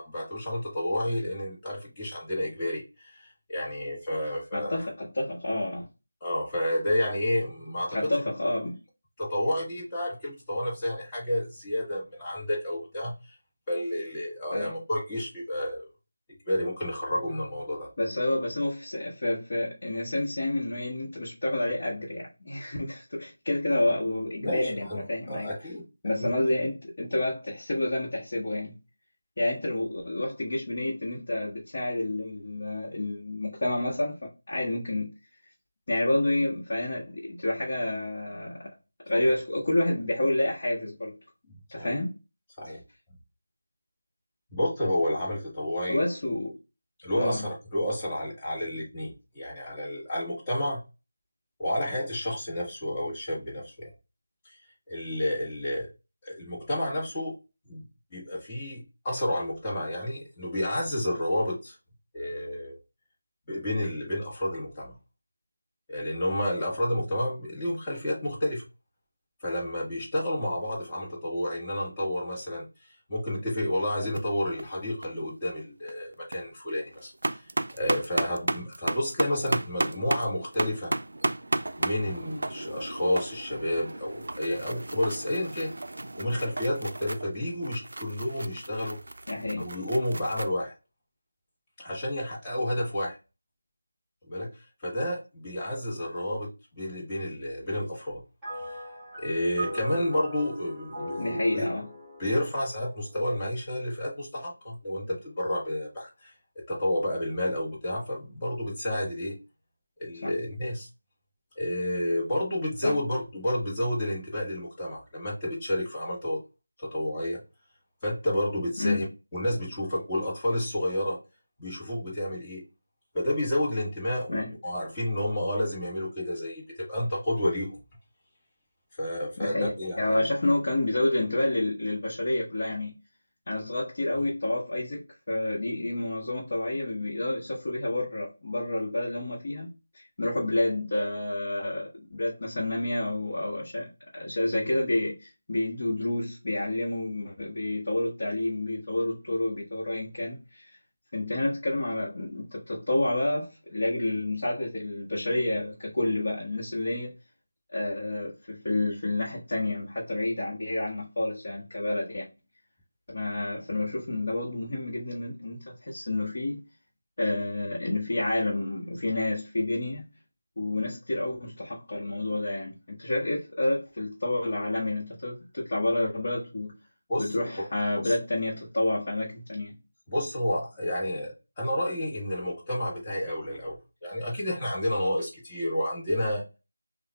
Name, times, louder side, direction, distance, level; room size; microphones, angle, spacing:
voice 1, 0.0-4.9 6.2-8.1 9.2-13.4 13.7-15.8 16.4-17.9 24.4-25.8 26.2-26.3 39.2-39.3 41.5-42.0 42.6-42.8 44.5-46.0 47.0-50.8 51.6-53.9 54.4-54.6 54.9-55.9 56.2-57.3 57.7-61.8 62.1-62.8 63.5-64.9 65.9-68.6 69.4-80.9 81.8-85.7 86.2-89.0 89.6-90.7 91.8-93.2 94.3-98.2 98.6-98.8 99.2-101.7 102.2-109.4 110.0-110.9 111.5-116.4 116.8-117.4 118.0-119.1 119.3-121.2 121.6-122.6 123.1-127.8 129.0-130.2 134.1-134.2 177.1-177.7 178.0-178.1 180.1-186.4, left 1 dB, 20° left, 1.6 m, -30 dB
voice 2, 4.5-5.9 7.9-8.8 14.5-14.7 18.0-25.5 26.0-28.8 29.4-35.1 35.9-38.7 39.1-41.2 41.7-42.2 42.6-42.7 45.9-46.5 47.1-47.5 89.3-89.7 101.2-101.9 110.2-110.4 112.8-113.0 118.8-119.0 124.3-124.5 129.4-132.9 133.5-150.8 151.1-157.1 157.7-162.3 163.1-166.6 167.2-170.0 170.6-176.7 177.2-179.8, left 1 dB, 50° left, 1.2 m, -29 dB
sound 1, 74.0-74.2 74.6-75.1 75.5-75.6 75.9-76.4 76.8-90.5, right 2 dB, 65° right, 0.3 m, -34 dB
sound 2, 98.4-103.9, equal, ahead, 1.4 m, -40 dB
5.6 x 2.5 x 2.2 m
figure-of-eight pair, 165°, 0 cm